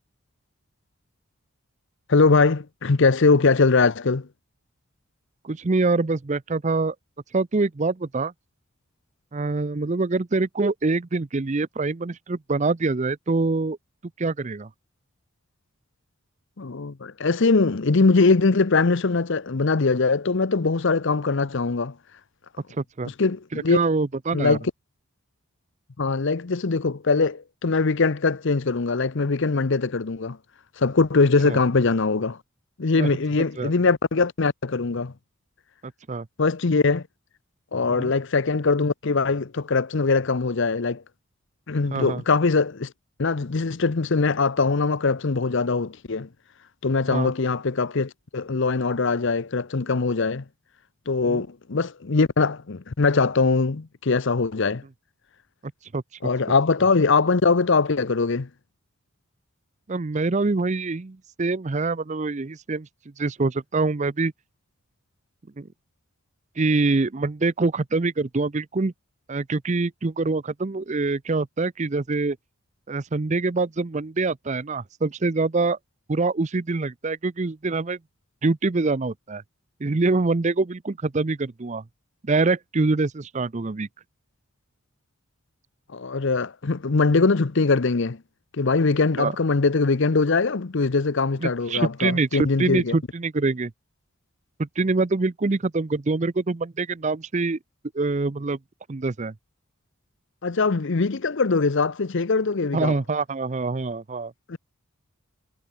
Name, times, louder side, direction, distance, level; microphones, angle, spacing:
voice 1, 2.1-4.3 16.6-22.0 23.2-23.8 24.3-24.6 26.0-30.4 30.8-32.4 32.8-35.1 36.4-37.1 37.7-41.0 41.7-42.9 43.2-46.3 46.8-50.4 51.1-54.8 56.2-58.5 85.9-88.2 88.5-92.9 100.4-103.0 104.5-104.6, left 4 dB, 55° left, 0.7 m, -22 dB
voice 2, 5.4-6.9 7.3-8.3 9.3-13.8 14.2-14.7 22.7-23.1 23.5-24.6 31.4-31.6 33.0-33.1 33.6-33.7 35.8-36.3 37.9-38.1 41.9-42.2 47.1-47.3 51.3-51.4 55.9-56.0 59.9-62.9 63.2-64.3 65.6-65.7 66.6-68.9 69.3-72.4 72.9-75.8 76.1-78.0 78.4-79.4 79.8-81.8 82.2-83.9 89.2-89.3 91.4-93.7 94.6-97.6 97.9-98.6 98.9-99.3 102.7-104.3, right 3 dB, 35° right, 0.5 m, -25 dB
head